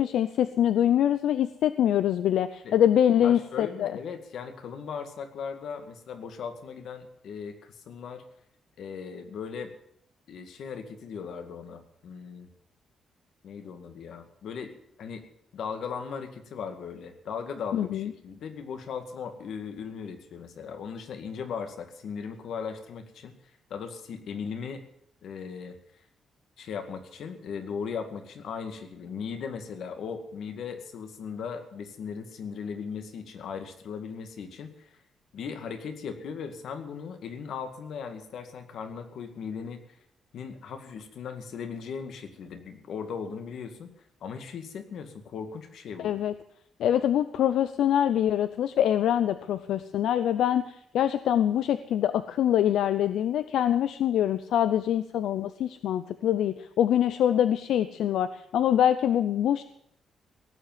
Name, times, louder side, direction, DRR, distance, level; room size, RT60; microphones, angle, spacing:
voice 1, 0.0-4.0 17.7-18.1 46.0-46.3 46.8-59.6, left 10 dB, 85° left, 12 dB, 0.6 m, -24 dB
voice 2, 3.2-8.2 8.8-9.7 10.3-12.5 13.4-14.7 15.0-15.2 15.5-23.3 23.7-24.8 25.2-25.8 26.6-34.9 35.3-39.8 40.3-43.9 44.2-46.2, left 6 dB, 60° left, 7 dB, 2.0 m, -38 dB
17.5 x 7.5 x 9.3 m, 0.73 s
cardioid pair, 170°, 0 cm